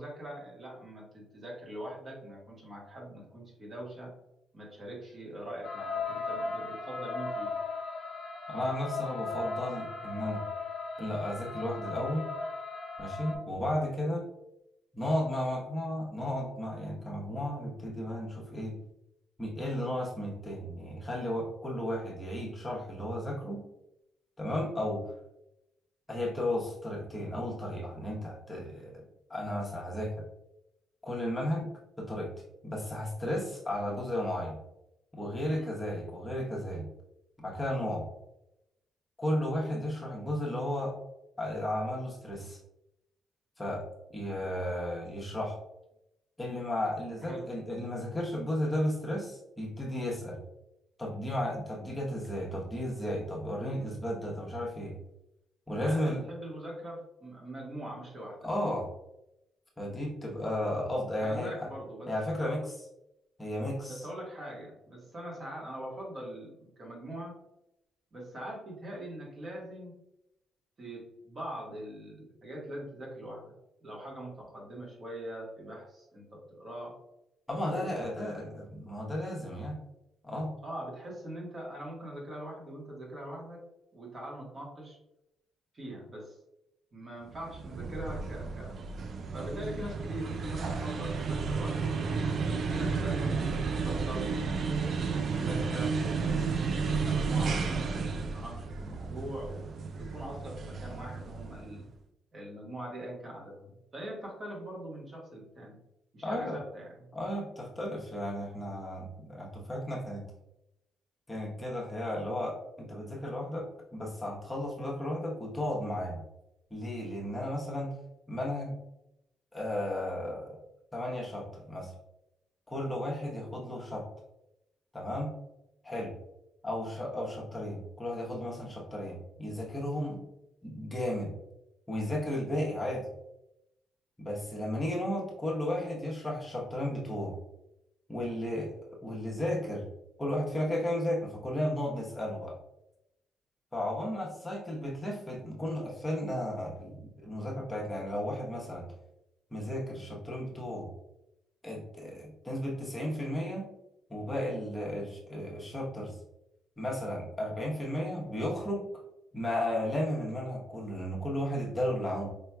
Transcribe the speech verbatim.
مذاكرة لا، ما ت- تذاكر لوحدك، ما يكونش معاك حد، ما تكونش في دوشة، ما تشاركش رأيك مع حد. انت ب- بتفضل مين فيهم؟ انا عن نفسي انا بفضل ان انا لا اذاكر لوحدي الاول، ماشي، وبعد كده نقعد مع مجموعة، نقعد مع يعني كمجموعة نبتدي بقى نشوف ايه مي- ايه اللي ناقص من التاني، يعني خلي و- كل واحد يعيد شرح اللي هو ذاكره. تمام. او هي بتبقى بص طريقتين. اول طريقة ان انت هت... انا مثلا هذاكر كل المنهج بطريقتي، بس هسترس على جزء معين، وغيري كذلك وغيري كذلك. بعد كده نقعد كل واحد يشرح الجزء اللي هو عمل له ستريس فيشرحه. اللي مع اللي ذاك حلو. اللي ما ذاكرش الجزء ده بستريس يبتدي يسأل، طب دي مع... طب دي جت ازاي، طب دي ازاي، طب وريني الاثبات ده، طب مش عارف ايه. ولازم يعني انت ال... بتحب المذاكرة في م- مجموعة مش لوحدك؟ اه فدي بتبقى افضل انا يعني. هي زيك برضو، هي على بس فكرة ميكس، هي بس ميكس. اقول لك حاجة، بس انا ساعات انا بفضل كمجموعة، بس ساعات بيتهيألي انك لازم ت- بعض الحاجات لازم تذاكر لوحدك. لو حاجة متقدمة شوية في بحث انت بتقراه، اما ده لا بتحس ده ان ما هو ده لازم يعني. اه اه بتحس ان انت، انا ممكن اذاكرها لوحدي وانت تذاكرها لوحدك، وتعالوا نتناقش فيها. بس ما ينفعش نذاكرها ك ك فبالتالي في ناس كتير، في ناس بتفضل انك تذاكر لوحدك، في ناس تانية بتفضل انك تذاكر كمجموعة مثلا، وتتناقشوا في الموضوع، ويكون قصدك في مكان واحد هم ال- المجموعة دي ايا كان عددهم. فهي بتختلف برضو من شخص للتاني، مش حاجة اه ثابتة يعني. اه بتختلف يعني. احنا دفعتنا كانت كانت كده الحقيقة، اللي هو انت بتذاكر لوحدك بس هتخلص مذاكرة لوحدك وتقعد معانا. ليه؟ لأن أنا مثلا منهج آه تمانية شابتر مثلا، كل واحد ياخد له شابتر. تمام. حلو. أو ش... أو شابترين، كل واحد ياخد له مثلا شابترين يذاكرهم جامد، ويذاكر الباقي عادي. بس لما نيجي نقعد كل واحد يشرح الشابترين بتوعه، واللي واللي ذاكر، كل واحد فينا كده كده مذاكر، فكلنا بنقعد نسأله بقى. فعقبال ما السايكل بتلف نكون قفلنا المذاكرة بتاعتنا. يعني لو واحد مثلا مذاكر الشابترين بتوعه ات- بنسبة تسعين في المية، وباقي ال- الش- الشابترز مثلا أربعين في المية، بيخرج مع لامم المنهج كله، لأن كل واحد اداله اللي عنده.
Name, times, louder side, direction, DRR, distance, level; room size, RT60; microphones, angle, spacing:
voice 1, 0.0-4.1 4.5-7.5 35.4-35.7 47.3-47.5 55.8-58.5 61.2-62.1 63.9-67.4 68.1-70.0 70.8-73.5 73.8-77.0 77.6-78.5 80.6-83.6 83.9-85.0 85.7-86.4 86.9-88.8 89.3-91.9 92.4-94.3 94.8-96.5 97.0-97.9 98.2-99.7 100.0-101.9 102.3-105.8 106.1-107.1, right 1 dB, 40° right, -2 dB, 1.4 m, -42 dB
sound 1, 5.6-13.4, left 3 dB, 40° left, 1.3 m, -37 dB
voice 2, 8.5-10.5 11.0-12.3 13.0-14.3 14.9-18.7 19.4-23.6 24.4-25.1 26.1-29.0 29.3-30.1 31.0-31.7 32.0-32.3 32.6-34.6 35.1-36.9 37.4-38.0 39.2-40.9 41.4-42.6 43.6-43.8 44.1-45.6 46.4-50.4 51.0-54.9 55.7-56.2 58.4-58.9 59.8-61.7 62.1-62.9 63.4-64.1 77.5-79.8 80.2-80.5 106.2-106.6 107.1-110.3 111.3-113.7 113.9-116.2 116.7-117.9 118.3-118.7 119.5-120.6 120.9-121.9 122.7-124.0 124.9-125.3 125.8-126.1 126.6-130.2 130.6-131.3 131.9-133.1 134.2-137.4 138.1-138.7 139.0-139.8 140.2-142.5 143.7-148.9 149.5-150.9 151.6-153.6 154.1-156.2 156.8-158.8 159.3-162.3, left 1 dB, 15° left, -3 dB, 1.0 m, -34 dB
sound 2, 87.3-101.8, right 4 dB, 55° right, 0.4 m, -32 dB
5.2 x 3.0 x 2.3 m, 0.86 s
cardioid pair, 90°, 0 cm